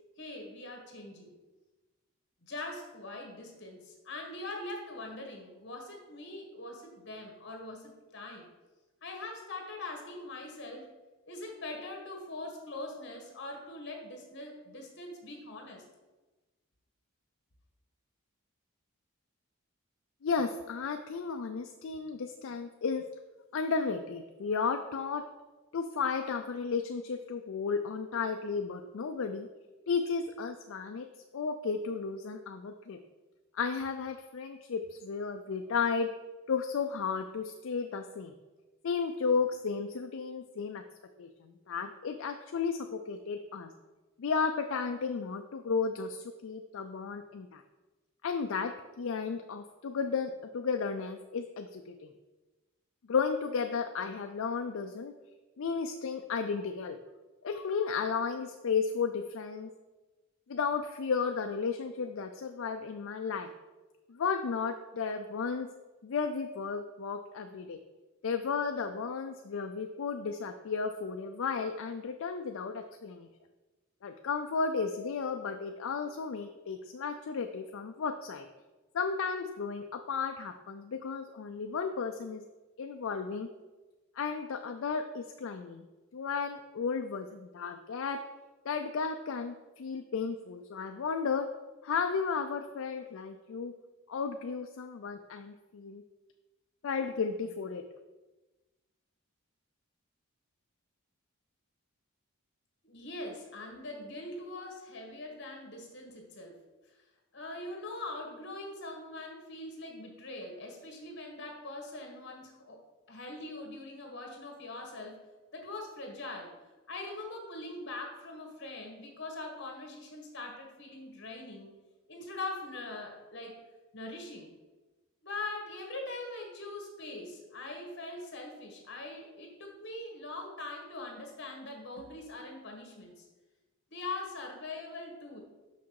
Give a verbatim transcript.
Hey, we are changing. Just quite distance, and you are left wondering, was it me, was it them, or was it time? I have started asking myself, is it better to force closeness or to let distance, distance be honest? Yes, I think honesty in distance is underrated. We are taught to fight our relationship to hold on tightly, but nobody teaches us when it's okay to loosen our grip. I have had friendships where we tried to so hard to stay the same. Same jokes, same routine, same expectation that it actually suffocated us. We are pretending not to grow just to keep the bond intact. And that kind of together, togetherness is executing. Growing together, I have learned, doesn't mean staying identical. It means allowing space for difference without fear. The relationship that survived in my life were not the ones where we work, walked every day. They were the ones where we could disappear for a while and return without explanation. That comfort is rare, but it also make, takes maturity from both sides. Sometimes growing apart happens because only one person is evolving and the other is clinging to an old version. That gap, that gap can feel painful. So I wonder, have you ever felt like you outgrew someone and feel felt guilty for it? Yes, and the guilt was heavier than distance itself. Uh, you know, outgrowing someone feels like betrayal, especially when that person once ho- held you during a version of yourself that was fragile. I remember pulling back from a friend because our conversation started feeling draining instead of nu- like nourishing. But every time I choose space, I felt selfish. I it took me long time to understand that boundaries aren't punishments. They are survival tools.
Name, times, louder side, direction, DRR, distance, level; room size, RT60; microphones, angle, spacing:
voice 1, 0.2-1.3 2.4-8.5 9.0-10.9 11.3-15.8 102.8-106.6 107.3-112.8 113.1-115.2 115.5-116.5 116.9-121.7 122.1-123.6 123.9-124.5 125.2-133.2 133.9-135.4, left 2 dB, 50° left, 2 dB, 1.5 m, -42 dB
voice 2, 20.2-23.0 23.5-25.3 25.7-29.5 29.9-31.1 31.3-33.0 33.5-36.1 36.5-38.3 38.8-40.8 41.2-43.7 44.2-47.6 48.2-52.1 53.1-55.1 55.6-57.0 57.4-59.7 60.5-63.5 64.1-65.7 66.0-67.8 68.2-73.3 74.0-78.5 78.9-82.4 82.8-83.5 84.2-85.8 86.1-88.2 88.7-91.5 91.8-93.7 94.1-96.0 96.8-97.8, left 5 dB, 65° left, 6 dB, 0.4 m, -33 dB
6.1 x 5.8 x 4.7 m, 1.2 s
head